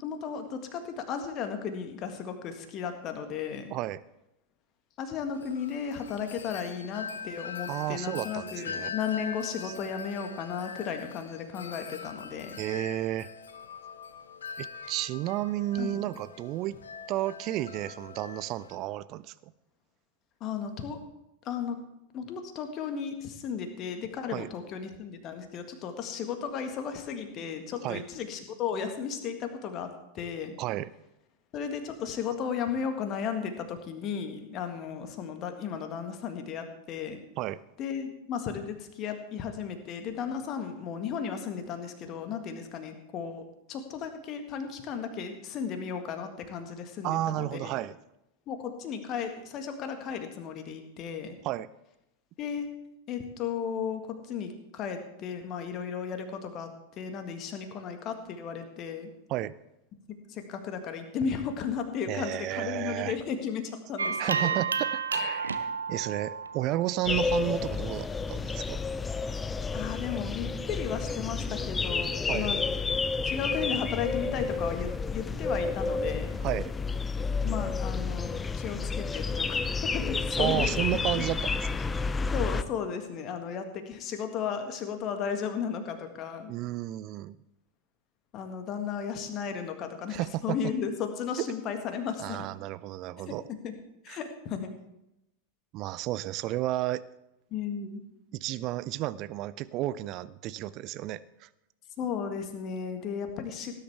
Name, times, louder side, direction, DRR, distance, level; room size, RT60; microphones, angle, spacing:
voice 1, 0.0-3.7 5.0-12.6 15.8-16.0 20.4-21.0 21.4-21.8 22.1-29.9 30.1-30.5 31.5-37.2 37.8-47.8 48.5-51.4 52.4-52.7 53.1-56.7 57.0-59.1 60.3-64.6 69.7-72.6 73.2-76.4 77.4-80.7 82.3-86.5 88.3-92.4 93.3-93.7 94.0-94.7 97.5-98.0 102.0-103.7, left 7 dB, 35° left, 7 dB, 1.7 m, -35 dB
Wind chime, 5.3-18.8, left 6 dB, 70° left, 0.9 m, -42 dB
voice 2, 7.7-8.9 9.6-9.7 12.6-13.3 14.6-16.7 17.1-19.5 24.3-24.5 27.8-28.0 30.6-30.9 37.4-37.6 47.0-48.0 51.4-51.7 59.3-59.5 62.1-63.2 64.2-68.8 72.3-72.5 76.4-76.7 80.4-81.9 86.5-87.4 90.1-90.6 92.2-93.4 94.1-94.2 95.7-97.0 98.3-101.5, right 15 dB, 40° right, 17 dB, 0.5 m, -32 dB
sound 1, 64.0-67.5, right 5 dB, 75° right, 0.7 m, -32 dB
sound 2, 67.1-82.6, left 4 dB, 15° left, 0.4 m, -30 dB
18.0 x 10.0 x 3.5 m, 0.88 s
figure-of-eight pair, 90°, 0 cm